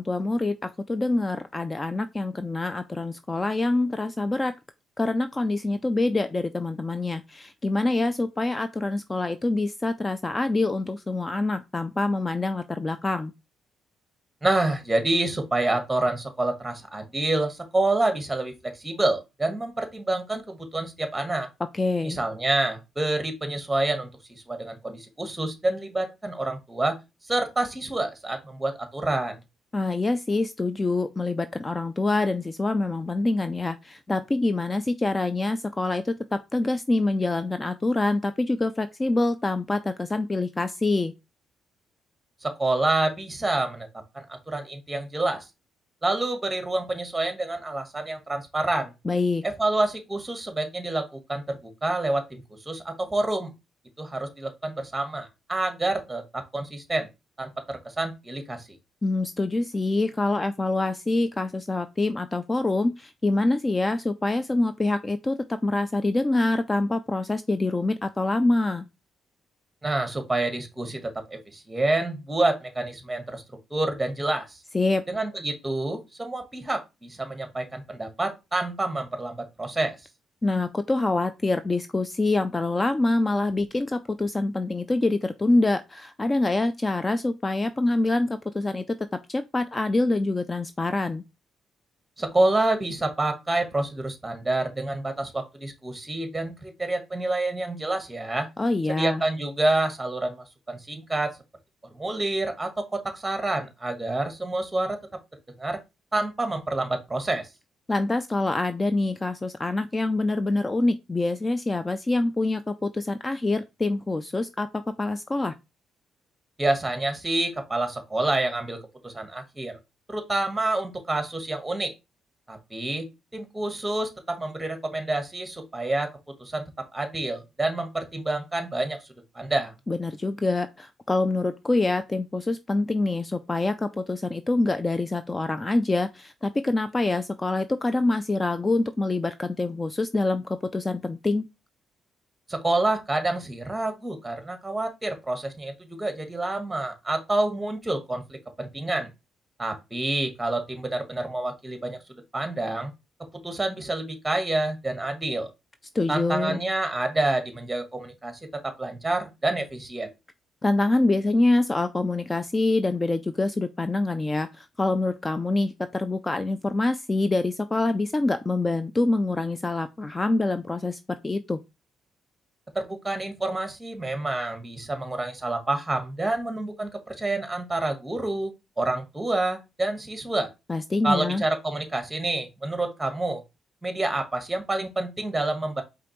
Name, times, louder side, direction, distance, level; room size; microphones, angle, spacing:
voice 1, 0.0-4.5 5.0-13.3 21.7-22.2 29.7-41.1 49.0-49.4 59.0-68.9 74.7-75.1 80.4-89.0 89.3-91.2 98.6-99.2 107.9-115.5 129.9-141.5 155.9-156.6 160.6-171.6 180.7-181.4, left 2 dB, 20° left, 0.3 m, -25 dB
voice 2, 14.4-21.5 22.0-27.0 27.3-29.4 42.4-43.9 44.1-45.4 46.0-48.9 49.4-53.5 54.0-57.1 57.4-58.6 69.8-73.4 73.7-74.6 75.1-80.0 92.2-98.5 98.9-101.4 101.9-105.0 105.6-105.8 106.1-107.5 116.6-118.8 119.0-119.7 120.1-121.9 122.5-123.1 123.3-126.1 126.4-126.6 126.9-129.1 129.3-129.7 142.5-149.1 149.6-152.0 152.3-152.9 153.3-155.5 156.1-160.1 172.7-178.5 178.8-180.5 181.0-183.4 183.8-185.8, right 2 dB, 10° right, 1.2 m, -28 dB
4.9 x 3.4 x 3.0 m
cardioid pair, 90°, 0 cm